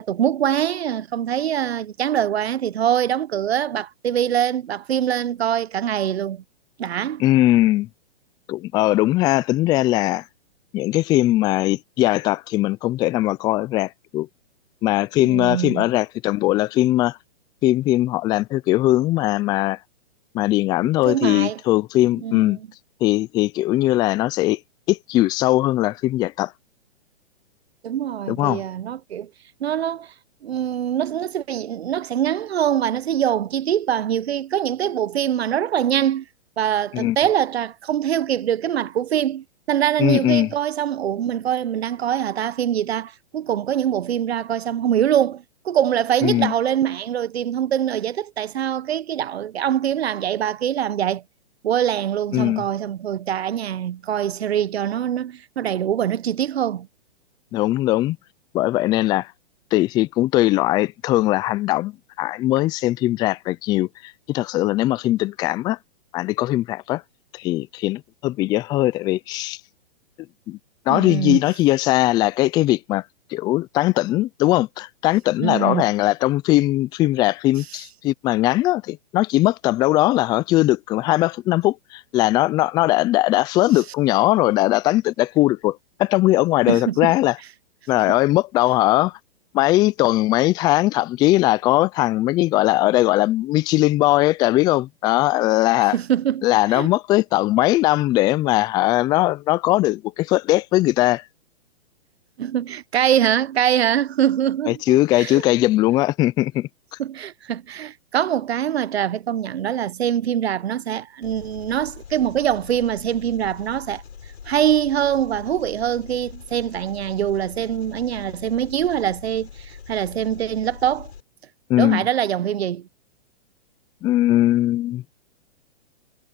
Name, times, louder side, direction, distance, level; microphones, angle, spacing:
voice 1, 0.0-6.4 6.8-7.2 15.2-15.9 21.1-21.6 22.2-22.6 27.8-29.3 29.6-30.1 30.4-36.2 36.6-51.2 51.6-56.9 70.9-71.4 75.4-75.9 86.7-87.1 88.1-88.2 95.8-96.9 102.4-105.4 107.0-114.0 114.5-121.1 121.7-122.9, right 10 dB, 75° right, 1.0 m, -23 dB
voice 2, 7.2-7.9 8.5-10.2 10.7-14.3 14.8-17.2 17.6-19.8 20.3-22.6 23.0-24.6 24.9-26.5 28.3-28.6 36.9-37.2 40.0-40.5 46.2-46.5 52.3-52.6 57.5-58.2 58.5-59.3 59.7-61.9 62.2-65.8 66.1-67.0 67.3-69.6 70.5-70.6 70.9-73.0 73.3-87.4 87.9-89.1 89.5-96.0 96.4-101.2 104.7-106.7 121.7-122.0 124.0-125.0, left 16 dB, 15° left, 0.4 m, -20 dB
Engine, 111.2-121.2, left 7 dB, 80° left, 7.9 m, -42 dB
hypercardioid pair, 135°, 32 cm